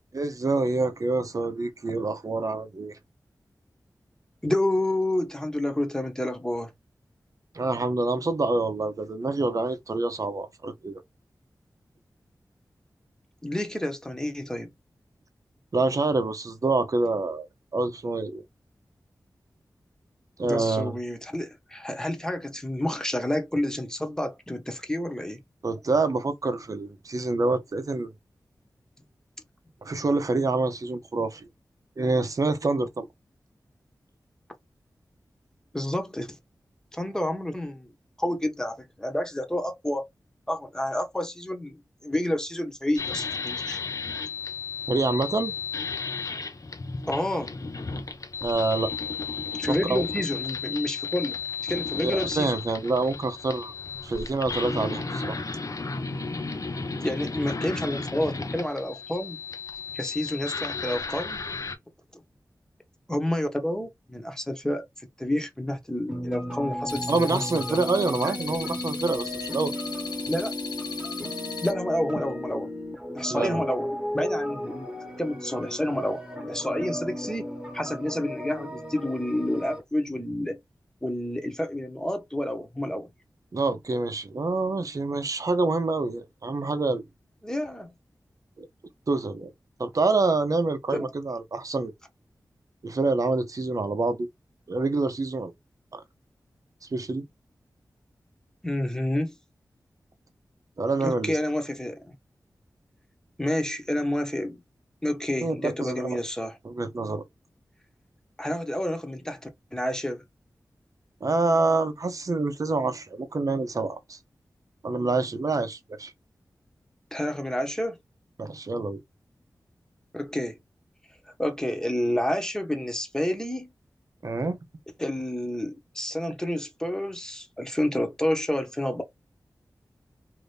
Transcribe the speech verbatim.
ازيك يا صديقي؟ إيه الاخبار؟ عامل ايه؟ دود، الحمد لله كله تمام. انت ايه الاخبار؟ انا الحمد لله مصدق أوي والله، بجد دماغي وجعاني بطريقه صعبه، مش عارف ايه ده. ليه كده يا اسطى؟ من ايه طيب؟ لا مش عارف، بس صداع كده. اوت في نويز. بس آه. ومي- هل هل في حاجه كانت في مخك شغلاك كل ده عشان تصدع من التفكير ولا ايه؟ كنت قاعد بفكر في السيزون دوت، لقيت ان مفيش ولا فريق عمل سيزون خرافي. آه، سمعت ثاندر طبعا. بالظبط. ثاندر عملوا سيزون قوي جدا على فكره، يعني بالعكس ده يعتبر اقوى اقوى يعني اقوى سيزون ريجلر سيزون للفريق اصلا في التاريخ. فريق عامه. اه، آه لا. في اتوقع ريجلر ممكن سيزون في. مش في كله، بتتكلم في ريجلر فاهم سيزون. فاهم، لا ممكن اختار فرقتين او ثلاثه عليهم الصراحه. يعني ما بتكلمش على الانتصارات، بتكلم على الارقام كسيزون يا اسطى. انت لو قارن، هم يعتبروا من احسن الفرق في التاريخ من ناحيه ال- الارقام اللي حصلت في اه من احسن الموسم ده. الفرق، ايوه انا معاك ان هو من احسن الفرق بس مش الاول. لا لا لا لا، هم الاول هم الاول هم الاول. احصائيا هم لا. الاول، بعيد عن كم انتصار. احصائيا هم الاول. احصائيا سادك سي حسب نسب النجاح والتسديد وال- والافرج وال- والفرق بين النقاط، هو الاول هم الاول. لا اوكي ماشي، اه ماشي، مش حاجه مهمه قوي يعني، اهم حاجه يا توصل يعني. طب تعالى نعمل قائمة طب كده عن أحسن الفرق اللي عملت سيزون على بعضه، ريجولار سيزون سبيشالي. اها، تعالى نعمل اوكي ليست. انا موافق في... ماشي انا موافق. اوكي دي هتبقى نركز على جميله الصراحه. وجهة نظرك. هناخد الاول وناخد من تحت من عاشر. آه حاسس إن مش لازم عشرة، ممكن نعمل سبعة بس. ولا من العاشر، من العاشر ماشي. هناخد من عاشر. ماشي يلا بينا. اوكي. اوكي العاشر بالنسبه لي آه. السان انطونيو سبيرز ألفين وتلتاشر ألفين وأربعة.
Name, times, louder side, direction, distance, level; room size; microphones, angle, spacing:
voice 1, 0.1-3.0 7.5-11.0 15.7-17.5 17.7-18.4 20.4-21.0 25.6-28.1 29.8-31.5 32.0-33.1 44.9-45.5 48.4-48.9 49.9-50.0 52.0-53.7 54.0-55.4 67.1-69.7 73.3-73.6 83.5-87.0 88.6-88.7 89.1-89.5 89.8-91.9 92.8-94.3 94.7-95.5 95.9-96.0 96.9-97.3 100.8-101.4 105.4-106.2 106.6-107.2 111.2-114.2 114.8-116.1 118.4-119.0 124.2-124.6, right 3 dB, 55° right, 0.7 m, -26 dB
voice 2, 4.4-6.7 13.4-14.7 20.4-25.4 35.7-36.4 36.9-37.9 38.2-40.0 40.5-41.8 42.0-43.8 47.1-47.5 49.6-52.6 57.0-59.4 59.9-61.4 62.1-62.2 63.1-64.8 65.2-67.4 67.7-67.8 68.2-68.6 70.3-70.5 71.0-71.1 71.6-72.7 73.1-73.9 74.1-74.9 75.2-76.2 76.5-77.4 77.7-80.6 81.0-83.1 87.4-87.9 90.9-91.1 98.6-99.3 101.0-102.1 103.4-104.6 105.0-106.6 108.4-110.2 117.1-118.0 120.1-120.6 121.4-123.7 125.0-129.0, left 1 dB, 10° left, 1.0 m, -29 dB
sound 1, 43.0-61.8, left 5 dB, 50° left, 0.6 m, -34 dB
sound 2, 66.1-79.8, equal, 10° right, 1.2 m, -35 dB
sound 3, 66.9-71.7, left 5 dB, 85° left, 0.8 m, -37 dB
2.8 x 2.6 x 3.3 m
cardioid pair, 50°, 7 cm